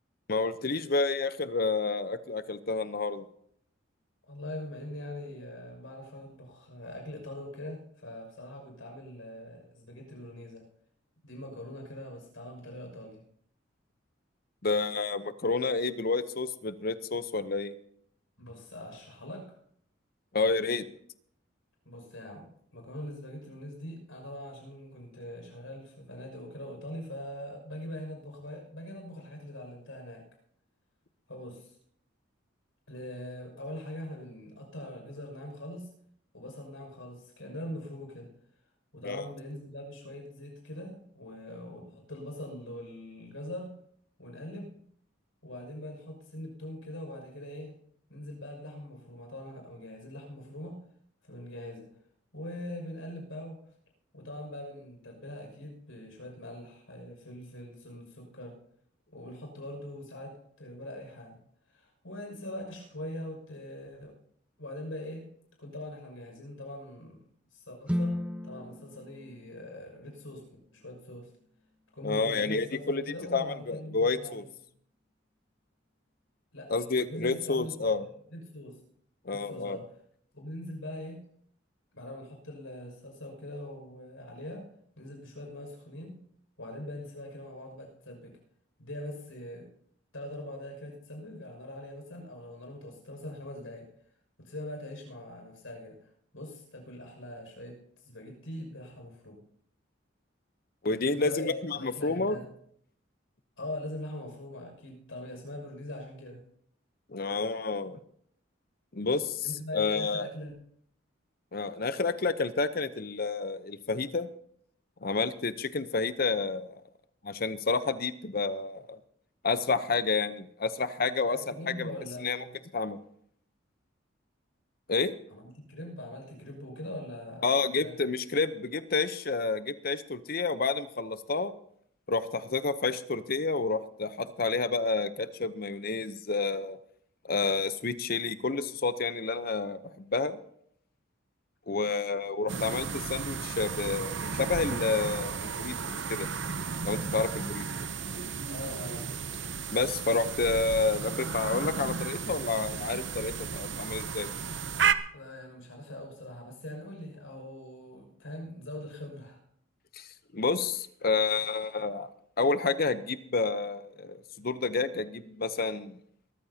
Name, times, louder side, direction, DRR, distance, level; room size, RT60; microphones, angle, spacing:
voice 1, 0.3-3.3 14.6-17.7 20.3-20.8 39.0-39.2 72.0-73.0 73.3-74.4 76.7-78.1 79.2-79.8 100.8-102.4 107.1-108.0 108.9-109.5 109.7-110.3 111.5-114.3 115.0-116.8 117.2-119.0 119.4-121.4 121.7-121.9 122.2-122.4 122.7-123.0 124.9-125.1 127.4-131.5 132.1-136.8 137.2-140.4 141.7-146.3 146.8-147.7 149.7-154.3 159.9-160.1 160.3-162.1 162.4-166.0, left 4 dB, 50° left, 12 dB, 0.8 m, -29 dB
voice 2, 4.3-10.6 11.2-13.2 18.4-19.5 21.8-30.3 31.3-31.8 32.9-35.9 36.3-38.3 38.9-43.7 44.2-44.7 45.4-47.8 48.1-50.8 51.2-51.9 52.3-53.6 54.1-58.6 59.1-61.4 61.7-64.1 64.6-65.3 65.6-68.2 68.4-71.3 71.9-74.5 76.5-78.8 79.3-79.9 80.3-81.2 81.9-84.7 85.0-86.2 86.6-88.4 88.8-89.7 90.1-93.9 94.4-96.0 96.3-99.4 101.1-102.5 103.6-106.4 109.4-110.6 121.3-122.5 125.3-127.9 148.5-149.1 155.1-159.4, left 1 dB, 85° left, 1 dB, 6.1 m, -42 dB
sound 1, 67.9-71.9, left 1 dB, 5° right, 0.7 m, -37 dB
sound 2, 142.5-154.9, right 6 dB, 60° right, 0.7 m, -33 dB
22.0 x 14.0 x 2.8 m, 0.66 s
head